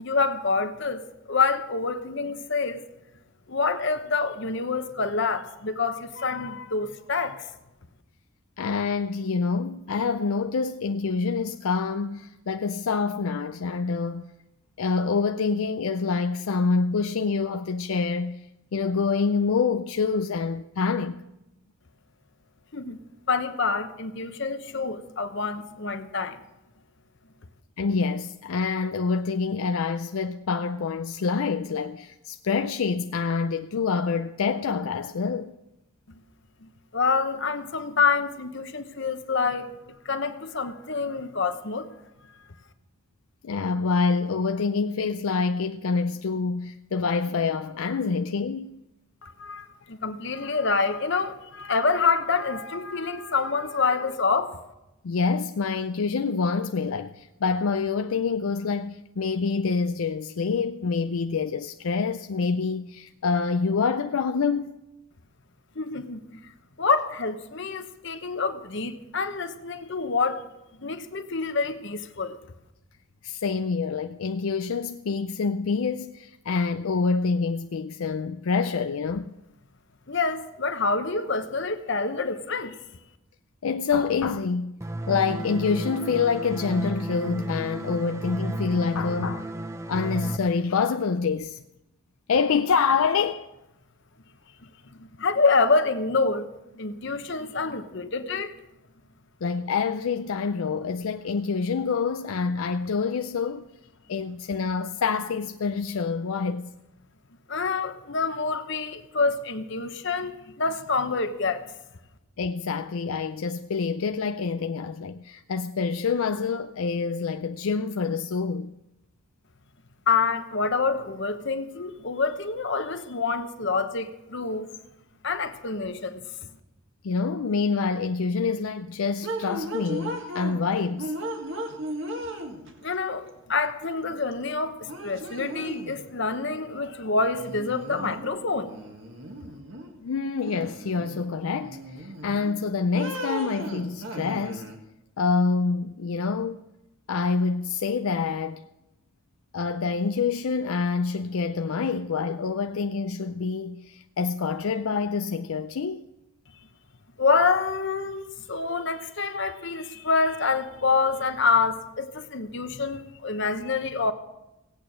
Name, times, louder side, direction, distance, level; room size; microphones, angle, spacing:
voice 1, 0.0-2.8 3.5-7.4 22.7-23.0 23.3-26.4 36.6-39.7 40.0-41.9 49.2-54.6 65.8-66.4 66.8-70.4 70.8-72.4 80.1-82.7 95.0-96.5 96.7-98.5 107.5-111.6 120.1-124.7 125.2-126.2 132.8-138.8 157.2-164.1, left 4 dB, 55° left, 1.0 m, -27 dB
voice 2, 8.6-14.3 14.8-18.5 18.7-21.2 27.8-35.5 43.4-48.8 49.8-49.9 55.0-64.7 73.2-79.3 83.6-84.7 85.1-89.5 89.9-91.6 92.3-93.5 99.4-103.7 104.1-106.7 112.4-118.7 127.0-131.1 140.0-144.6 145.2-146.6 147.1-148.6 149.5-156.0, left 5 dB, 80° left, 0.5 m, -26 dB
sound 1, 84.8-90.4, right 1 dB, 15° right, 0.5 m, -33 dB
sound 2, 129.2-130.6 131.0-132.9 134.3-134.4 134.9-136.0 137.3-138.3 138.7-139.9 140.4-141.2 141.6-142.6 142.9-144.8, right 1 dB, 60° right, 1.8 m, -35 dB
17.5 x 8.8 x 6.3 m
head